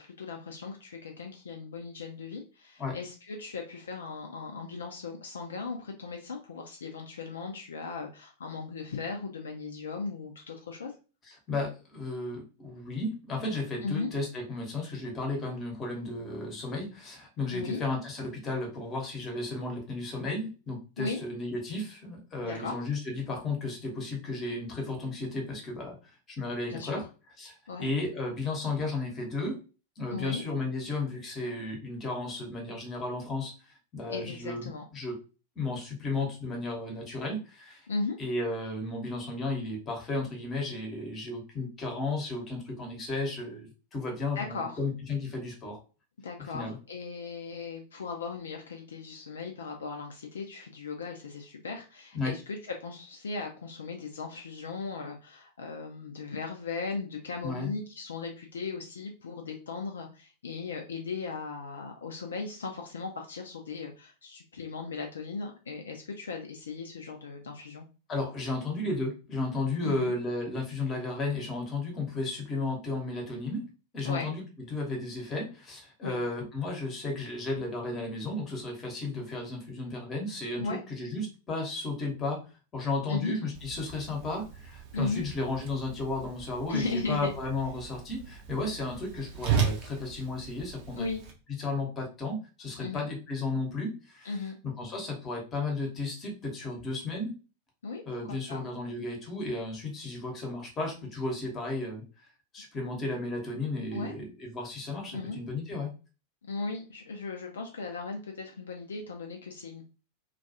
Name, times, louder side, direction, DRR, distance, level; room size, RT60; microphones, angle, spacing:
voice 1, 0.0-10.9 13.8-14.1 17.5-17.8 21.0-21.2 22.4-22.8 26.7-27.0 27.7-27.9 30.1-30.4 34.1-34.8 37.9-38.2 44.4-44.8 46.2-67.9 69.8-70.1 74.0-74.3 76.0-76.2 80.6-80.8 83.1-83.3 84.9-85.2 86.7-87.3 91.0-91.2 92.8-93.1 94.2-94.6 97.8-98.0 98.3-98.6 103.9-104.1 105.1-105.4 106.4-109.9, left 4 dB, 65° left, 2 dB, 0.4 m, -37 dB
voice 2, 11.2-27.0 27.4-29.6 30.0-35.2 35.6-37.9 38.2-45.8 46.4-46.8 52.1-52.3 57.4-57.7 68.1-73.6 73.9-82.4 82.7-91.1 91.6-94.3 94.8-97.3 98.1-102.0 102.5-105.9, left 2 dB, 25° left, 1 dB, 0.9 m, -34 dB
Whoosh swoosh swish, 83.5-91.3, right 7 dB, 45° right, 0.7 m, -36 dB
2.3 x 2.2 x 2.6 m, 0.34 s
figure-of-eight pair, 90°, 0 cm